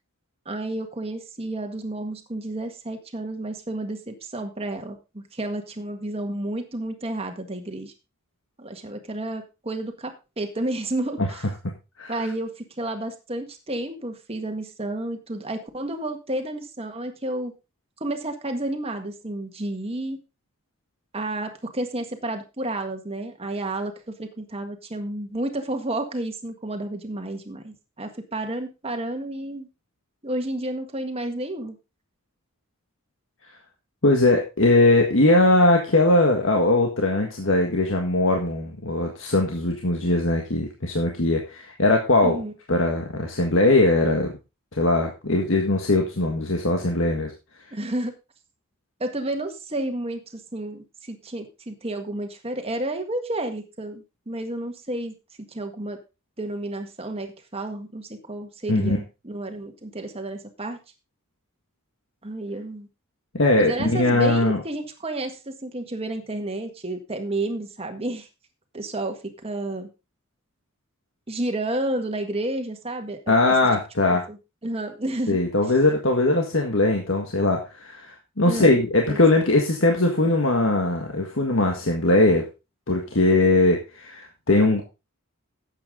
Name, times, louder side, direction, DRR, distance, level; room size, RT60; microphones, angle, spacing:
voice 1, 0.4-7.9 8.6-11.5 12.1-17.5 18.0-20.2 21.1-29.7 30.2-31.8 42.2-42.5 47.7-48.1 49.0-55.1 55.5-56.0 56.4-60.8 62.2-62.9 63.6-68.3 68.7-69.9 71.3-73.3 74.1-74.4 74.6-75.4 78.4-78.8 79.1-79.2, right 1 dB, 30° right, 5 dB, 1.7 m, -31 dB
voice 2, 34.0-42.4 42.7-44.3 44.7-47.3 58.7-59.0 63.3-64.6 73.3-74.2 75.3-82.5 82.9-84.8, left 2 dB, 65° left, 2 dB, 1.7 m, -20 dB
12.0 x 8.4 x 3.8 m, 0.28 s
head